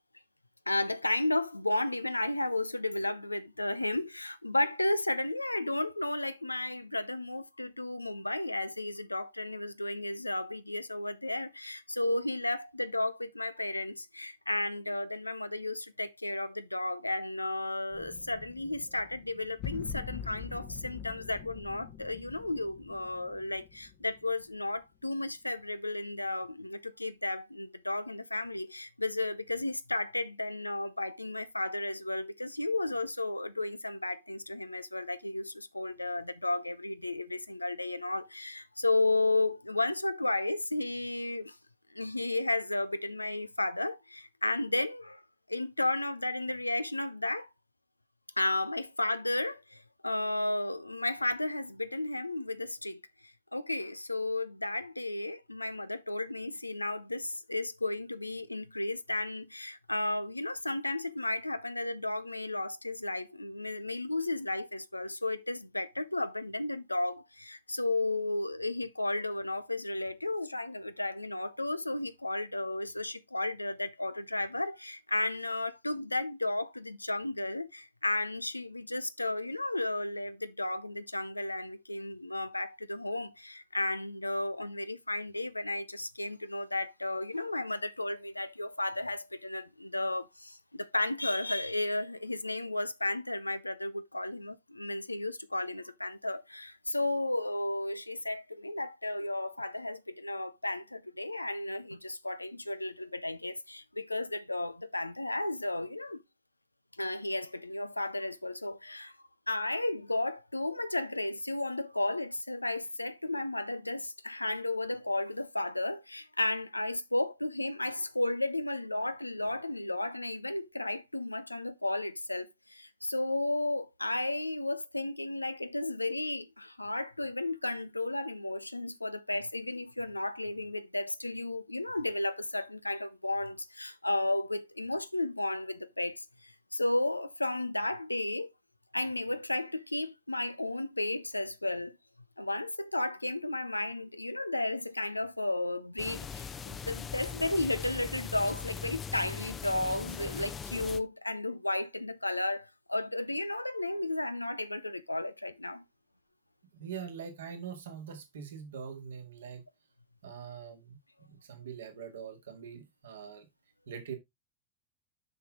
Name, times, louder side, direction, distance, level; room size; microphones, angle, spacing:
voice 1, 0.7-41.5 41.9-45.2 45.5-47.5 48.4-53.0 53.5-106.2 107.0-109.1 109.5-138.5 138.9-141.9 142.4-155.8 160.6-160.8, left 2 dB, 85° left, 0.7 m, -33 dB
sound 1, 17.9-24.7, left 8 dB, 40° left, 1.0 m, -45 dB
sound 2, 146.0-151.0, left 7 dB, 20° left, 0.7 m, -40 dB
voice 2, 156.7-159.6 160.2-161.0 161.3-163.5 163.9-164.2, right 7 dB, 65° right, 2.0 m, -43 dB
6.6 x 5.9 x 3.6 m
figure-of-eight pair, 90°, 0 cm